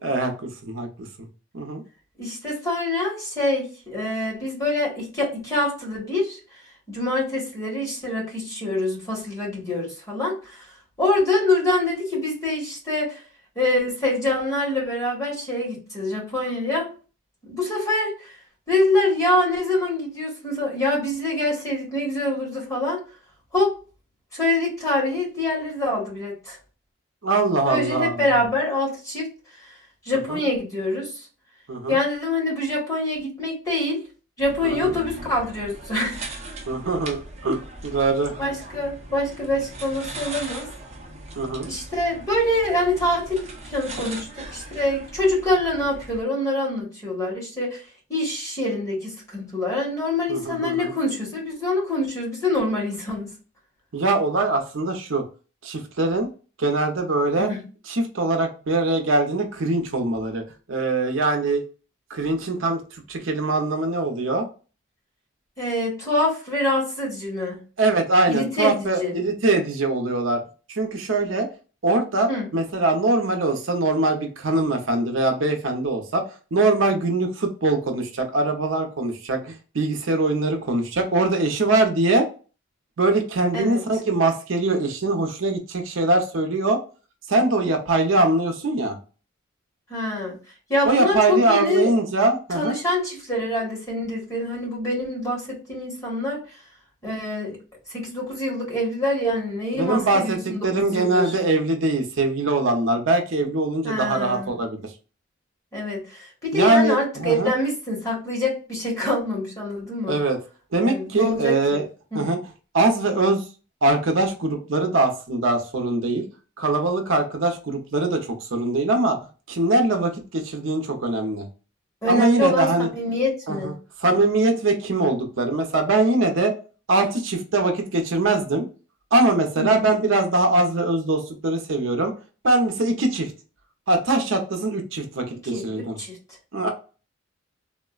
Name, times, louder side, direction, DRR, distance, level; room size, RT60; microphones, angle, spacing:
voice 1, 0.0-0.9 1.5-1.8 27.2-28.2 30.3-30.4 31.7-32.0 34.6-34.9 36.7-38.3 41.4-41.7 50.3-50.9 53.9-55.2 55.6-56.3 56.6-57.5 57.9-60.4 60.7-61.6 62.1-62.8 63.1-64.5 67.8-70.4 70.7-71.5 71.8-76.2 76.5-82.3 83.0-86.8 87.3-89.0 90.8-92.8 99.7-104.9 106.5-107.5 110.1-110.4 110.7-111.8 112.1-112.4 112.7-113.4 113.8-116.2 116.6-119.2 119.5-121.5 122.1-122.9 123.5-123.7 124.0-126.5 126.9-128.6 129.1-132.1 132.4-133.3 133.9-136.0 136.5-136.7, right 2 dB, 80° right, 4 dB, 0.6 m, -22 dB
voice 2, 2.2-6.4 6.9-10.7 11.0-13.2 13.5-16.9 17.5-18.4 18.7-23.0 23.5-23.7 24.3-26.6 27.7-29.3 29.7-29.8 30.0-31.3 31.9-34.0 34.4-36.2 38.4-40.7 41.7-47.8 48.1-53.3 57.4-57.6 65.6-67.6 68.3-69.1 72.3-72.5 83.5-83.8 89.9-90.3 90.7-91.9 92.5-96.4 97.0-97.6 97.9-101.3 103.8-104.5 105.7-110.1 110.8-111.8 112.1-112.3 122.0-122.7 122.9-123.7 129.6-129.7 135.5-136.2, left 1 dB, 15° left, -3 dB, 1.5 m, -25 dB
sound 1, 34.4-46.2, right 2 dB, 35° right, 0.7 m, -39 dB
3.6 x 2.1 x 2.3 m, 0.35 s
head